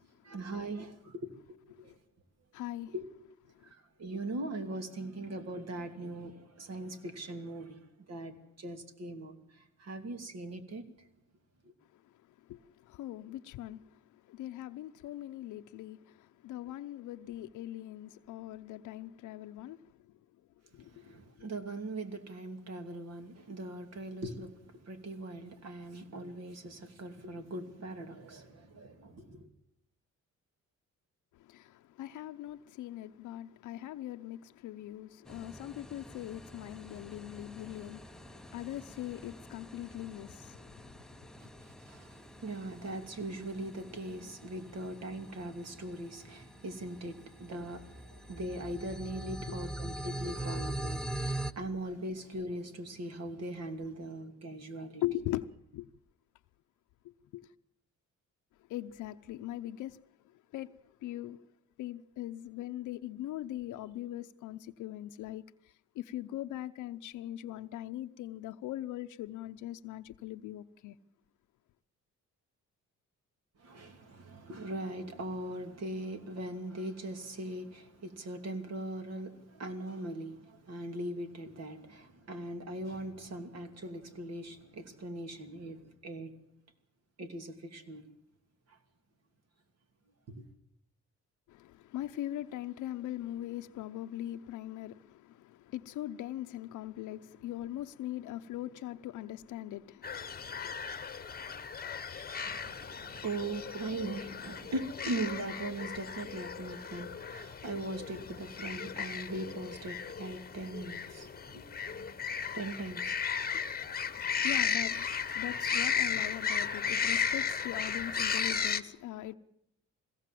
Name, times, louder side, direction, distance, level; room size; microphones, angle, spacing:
voice 1, 0.2-1.3 1.7-1.9 2.9-3.0 3.6-7.8 8.1-10.9 20.9-29.5 41.4-55.0 73.6-86.3 87.2-88.0 90.3-90.4 102.4-113.2 113.5-113.6 114.3-114.5, right 2 dB, 55° right, 2.7 m, -40 dB
voice 2, 2.5-3.1 12.5-13.9 14.3-19.9 20.7-21.1 31.4-41.3 49.4-49.5 51.7-51.8 55.0-55.9 57.3-57.5 58.7-60.0 60.5-60.7 61.0-61.4 61.8-65.4 66.0-71.0 91.5-100.7 114.1-119.3, left 14 dB, 80° left, 0.7 m, -41 dB
sound 1, 35.3-51.5, right 1 dB, ahead, 0.7 m, -43 dB
sound 2, 100.0-118.8, left 7 dB, 30° left, 1.1 m, -35 dB
21.5 x 16.5 x 7.6 m
cardioid pair, 90°, 30 cm